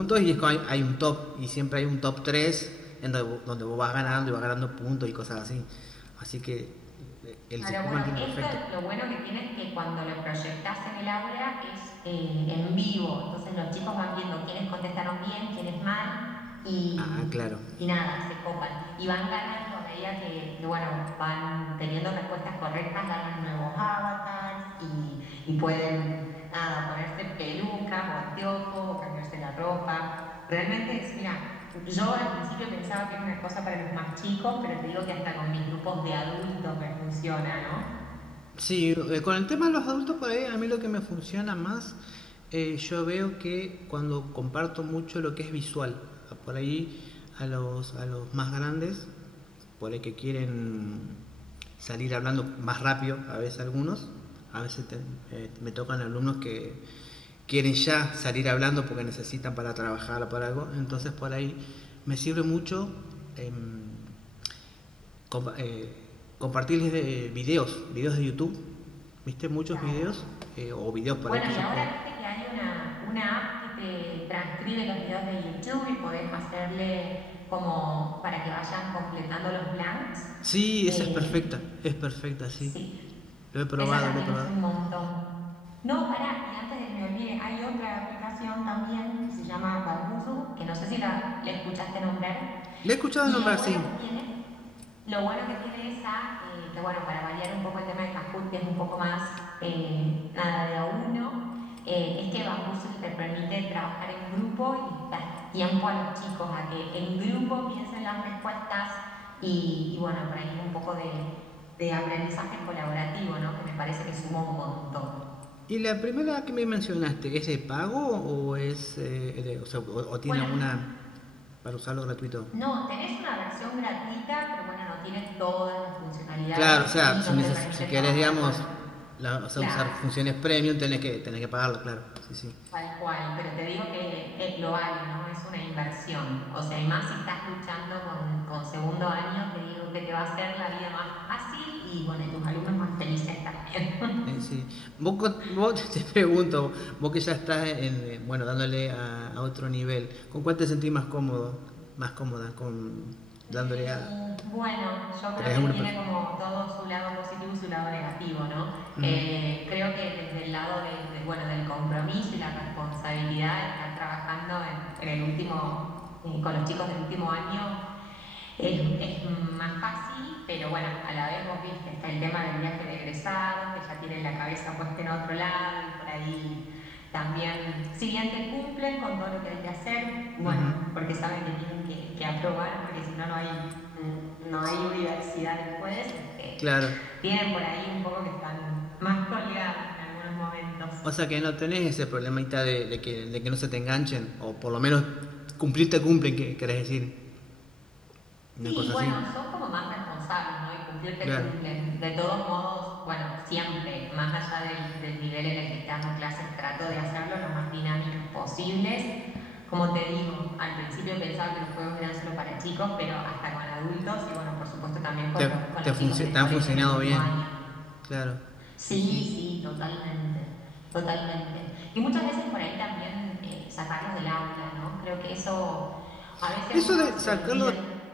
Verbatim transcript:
y es que hay, hay un top, y siempre hay un top tres en donde, donde vos vas ganando y vas ganando puntos y cosas así. Así que el sistema bueno, mantiene perfecto. Lo bueno que tiene es que cuando lo proyectás en el aula es eh, en vivo, entonces los chicos van viendo quiénes contestaron bien, quiénes mal, y, ah, claro. y nada, se copan. Y van ganando a medida que, que bueno, van teniendo respuestas correctas, ganan nuevos avatars y, y pueden nada, ponerse pelucas o anteojos o cambiarse la ropa. Realmente es, mira, yo al principio pensaba que era una cosa para los más chicos, pero te digo que hasta con mis grupos de adultos me funciona, ¿no? Sí, con el tema de los adultos por ahí a mí lo que me funciona más, eh, yo veo que cuando comparto mucho lo que es visual, por ahí a los, a los más grandes, por ahí que quieren salir hablando más rápido, a veces algunos, a veces te, eh, me tocan alumnos que quieren ya salir hablando porque necesitan para trabajar o para algo, entonces por ahí me sirve mucho eh, comp eh, compartirles de videos, videos de YouTube, ¿viste? Muchos claro. videos eh, o videos por bueno, ahí. Bueno, y ahora viste que hay una, una app que te transcribe los videos de YouTube y podés hacerle como para que vayan completando los blanks. Sí, esa eh, es perfecta, es perfecta, sí. sí. Lo he probado, lo he probado. Un montón. No, pará, y antes de que me olvide, hay otra aplicación también que se llama Babuzu, que no sé si la, la escuchaste nombrar. La he escuchado nombrar, sí. Tiene, lo bueno que tiene esa, eh, que bueno, para variar un poco el tema de Kahoot, que es un poco más eh, nada de a uno, eh, es que Babuzu te permite trabajar en grupo y dar tiempo a los chicos a que en grupo piensen las respuestas y, y bueno, por ahí un poco de, de aprendizaje colaborativo, ¿no? Que me parece que suma un montón. ¿Y la primera que me mencionaste, es de pago o es eh, de, o, sea, o, o tiene bueno, una para usarlo gratuito? No, tenés una versión gratuita, pero bueno, no tiene todas las funcionalidades. Claro, o sea, si, neces si querés, digamos, la, o sea, claro. usar funciones premium, tenés que, tenés que pagarlo, claro. Sí, sí. Tal cual, pero te digo que es global, ¿no? Es una inversión. O sea, y más si estás luchando con, con segundo año, te digo que te va a hacer la vida más fácil y bueno, tus alumnos más felices también. Eh, sí. Vos, vos te pregunto, vos que ya estás en, bueno, dándole a, a otro nivel, ¿con cuál te sentís más cómodo, más cómoda con dándole a? Bueno, yo creo que tiene como todo su lado positivo y su lado negativo, ¿no? Mm. Eh, creo que desde el lado de, de, bueno, del compromiso y la responsabilidad de estar trabajando en, en el último, eh, con los chicos del último año es, es más fácil, pero bueno, a la vez vos viste, está el tema del viaje de egresados, que ya tienen la cabeza puesta en otro lado y por ahí también, si bien te cumplen con todo lo que hay que hacer, bueno, uh-huh. porque saben que tienen que, que aprobar, porque si no, no hay, no hay universidad después, que claro. tienen por ahí un poco que están más colgados en algunos momentos. O sea que no tenés ese problemita de, de, que, de que no se te enganchen, o por lo menos cumplir te cumplen, ¿qué querés decir? Una sí, cosa bueno, así. Son como más responsables, ¿no? Y cumplir te claro. cumplen. De todos modos, bueno, siempre, más allá del, del nivel en el que estás dando clases, trato de hacerlo lo más dinámicos posibles. Como te digo, al principio pensaba que los juegos eran solo para chicos, pero hasta con adultos y bueno, por supuesto también con, te, con te los chicos. ¿Te han funcionado bien? Año. Claro. Sí, sí, totalmente, totalmente. Y muchas veces por ahí también eh, sacarlos del aula, ¿no? Creo que eso a veces... Eso de sacarlo...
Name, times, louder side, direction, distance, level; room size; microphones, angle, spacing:
voice 1, 0.0-2.7 3.0-5.6 6.2-6.7 7.2-8.6 17.0-17.6 38.6-42.2 42.5-46.0 46.5-47.1 47.4-49.1 49.8-51.2 51.8-54.1 54.5-56.8 57.0-57.2 57.5-61.7 62.1-62.9 63.4-64.0 65.3-65.9 66.4-68.7 69.3-70.3 70.6-71.9 80.4-82.8 83.5-84.5 92.8-93.9 115.7-120.9 121.6-122.5 126.5-128.7 129.2-132.0 132.3-132.5 144.3-150.1 150.3-153.1 153.5-154.1 155.4-155.9 159.0-159.3 180.4-180.8 184.7-184.8 186.6-187.0 191.0-195.3 195.6-197.1 198.6-199.3 201.2-201.5 215.4-217.3 218.1-218.4 219.1-219.2 226.4-227.7, left 2 dB, 15° left, 0.8 m, -29 dB
voice 2, 7.6-16.3 16.6-17.3 17.8-31.4 31.7-37.9 69.7-70.2 71.3-80.3 80.9-81.4 82.7-83.0 83.8-85.2 85.8-92.9 93.3-94.2 95.1-99.3 99.6-111.4 111.8-115.3 120.3-120.5 122.5-128.6 129.6-129.9 132.7-144.2 145.4-145.5 153.5-165.9 166.2-191.0 198.6-217.5 218.6-227.7, left 1 dB, 45° left, 3.1 m, -32 dB
13.5 x 8.1 x 8.6 m
figure-of-eight pair, 50°, 5 cm